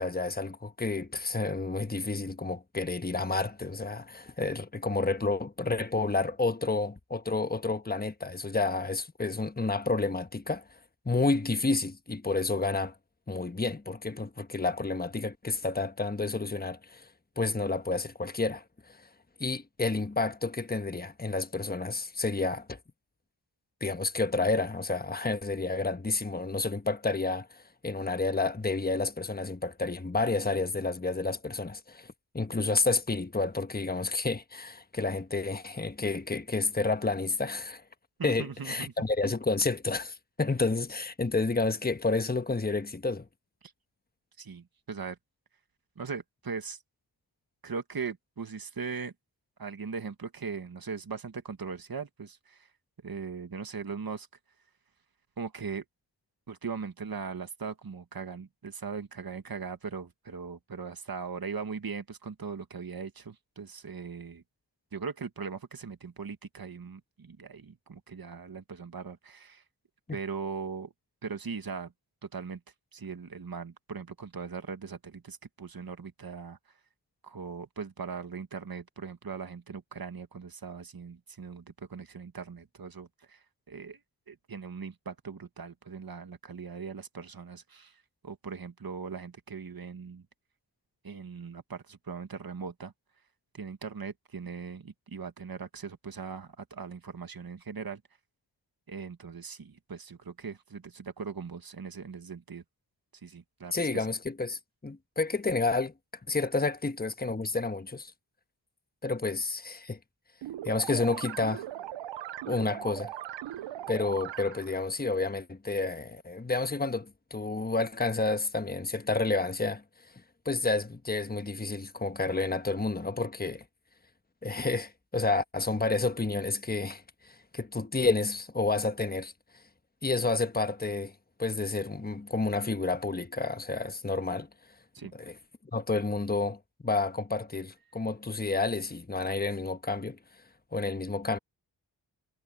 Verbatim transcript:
ya es algo que pues, es muy difícil como querer ir a Marte, o sea, eh, como replo- repoblar otro, otro, otro planeta. Eso ya es, es un- una problemática muy difícil y por eso gana muy bien. ¿Por qué? Pues porque la problemática que está tratando de solucionar, pues no la puede hacer cualquiera. Y el impacto que tendría en las personas sería, digamos que otra era, o sea, sería grandísimo. No solo impactaría en un área de, la, de vida de las personas, impactaría en varias áreas de las vidas de las personas, incluso hasta espiritual, porque digamos que, que la gente eh, que, que, que es terraplanista eh, cambiaría su concepto. Entonces, entonces, digamos que por eso lo considero exitoso. Sí, pues a ver, no sé, pues creo que pusiste a alguien de ejemplo que, no sé, es bastante controversial, pues eh, yo no sé, Elon Musk, como que últimamente la, la ha estado como cagando, ha estado en cagada en cagada, pero, pero, pero hasta ahora iba muy bien pues con todo lo que había hecho, pues eh, yo creo que el problema fue que se metió en política y, mm, y ahí como que ya la empezó a embarrar, pero, pero sí, o sea, totalmente, sí, el, el man, por ejemplo, con toda esa red de satélites que puso en órbita co- pues para darle internet, por ejemplo, a la gente en Ucrania cuando estaba sin, sin ningún tipo de conexión a internet, todo eso eh, eh, tiene un impacto brutal pues en la, la calidad de vida de las personas. O por ejemplo, la gente que vive en, en una parte supremamente remota, tiene internet, tiene y, y va a tener acceso pues a, a, a la información en general. Eh, entonces sí, pues yo creo que estoy, estoy de acuerdo con vos en ese, en ese sentido. Sí, sí, la verdad Sí, es que sí. digamos que pues puede que tenga al- ciertas actitudes que no gusten a muchos, pero pues digamos que eso no quita una cosa. Pero, pero pues digamos, sí, obviamente, eh, digamos que cuando tú alcanzas también cierta relevancia, pues ya es, ya es muy difícil como caerle bien a todo el mundo, ¿no? Porque, eh, o sea, son varias opiniones que, que tú tienes o vas a tener y eso hace parte, pues, de ser un- como una figura pública, o sea, es normal. Sí. eh, No todo el mundo va a compartir como tus ideales y no van a ir en el mismo cambio o en el mismo camino.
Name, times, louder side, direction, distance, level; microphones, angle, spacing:
voice 1, 0.0-10.6 11.0-12.9 13.3-17.1 17.4-19.1 19.4-22.8 23.8-37.8 38.2-43.3 103.7-105.9 106.3-108.1 109.0-110.0 110.6-111.6 112.5-113.1 113.9-119.8 120.4-123.6 124.4-129.3 130.0-131.1 131.4-134.5 135.1-135.3 135.7-140.2 140.7-141.4, left 3 dB, 20° left, 1.3 m, -30 dB
voice 2, 38.2-38.9 43.6-43.7 44.4-45.2 46.0-46.8 47.6-49.1 49.6-52.7 53.0-54.3 55.4-55.8 56.5-64.4 64.9-69.6 70.1-70.9 71.2-71.9 72.2-72.6 72.9-76.6 77.2-84.0 84.3-90.2 91.0-92.9 93.5-98.0 98.9-102.6 103.1-104.1 134.9-135.1, right 5 dB, 50° right, 1.8 m, -40 dB
sound 1, 110.4-114.8, right 12 dB, 75° right, 0.6 m, -39 dB
cardioid pair, 50°, 45 cm